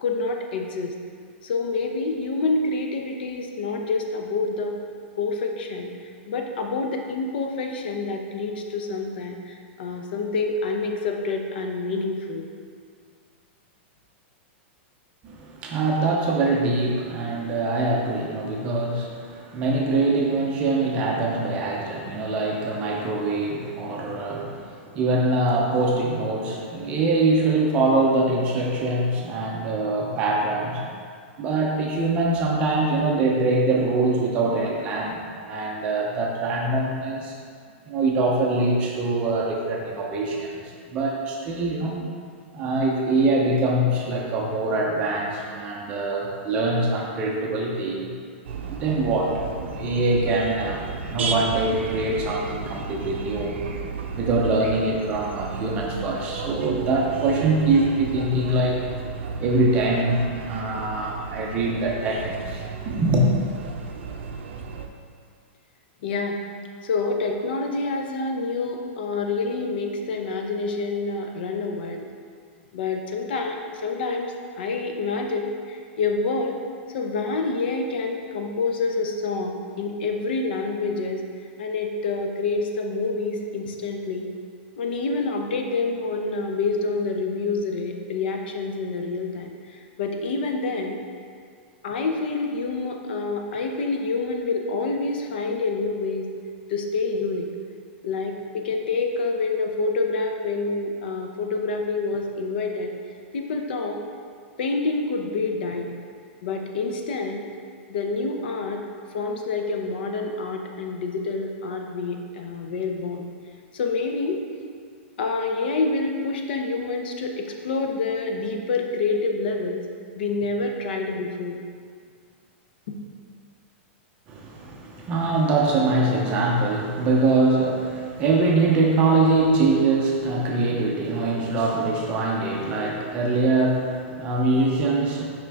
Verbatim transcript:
could not exist. So maybe human creativity is not just about the perfection, but about the imperfection that leads to something, uh, something unaccepted and meaningful. Uh, that's a very deep, and uh, I agree, you know, because many creative invention it happens by accident, you know, like a microwave or uh, even uh, post-it notes. A I usually follow the instructions and uh, patterns, but the humans sometimes, you know, they break the rules without any planning, and uh, that randomness, you know, it often leads to uh, different innovations. But still, you know, uh, if A I becomes like a more advanced and uh, learns unpredictability, then what? A I can uh, you know, one day create something completely new without learning it from uh, humans first. So that question keeps me thinking like every time uh, I read that text. Yeah, so technology as a new uh, really makes the imagination uh, run wild. But sometimes, sometimes I imagine a world so where A I can compose us a song in every languages and it uh, creates the movies instantly and even update them on uh, based on the reviews re- reactions in the real time. But even then, I feel human. Uh, I feel human will always find a new ways to stay unique. Like we can take uh, when a photograph when uh, photography was invited, people thought painting could be died, but instead the new art forms like a modern art and digital art we uh, were born. So maybe uh, A I will push the humans to explore the deeper creative levels we never tried before. Uh, that's a nice example because every new technology changes uh, creativity, you know, instead of destroying it. Like earlier, uh, musicians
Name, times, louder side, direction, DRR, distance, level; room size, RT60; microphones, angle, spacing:
voice 1, 0.0-0.9 1.4-4.7 5.2-5.9 6.3-12.5 66.0-66.4 66.8-72.1 72.7-76.6 76.9-81.2 81.6-84.3 84.8-91.0 91.8-96.2 96.7-97.5 98.0-102.9 103.3-104.0 104.6-105.9 106.4-107.4 107.9-108.8 109.1-113.3 113.7-114.4 115.2-119.8 120.1-121.6 122.9-123.0, left 3 dB, 50° left, 3 dB, 0.6 m, -27 dB
voice 2, 15.2-30.8 31.4-37.3 37.9-40.6 40.9-42.1 42.5-48.1 48.7-53.6 54.1-58.8 59.4-63.2 124.3-135.3, right 2 dB, 20° right, -1 dB, 0.5 m, -23 dB
sound 1, 48.4-64.9, right 5 dB, 70° right, 0.6 m, -34 dB
5.9 x 5.1 x 3.4 m, 2.1 s
supercardioid pair, 180°, 7 cm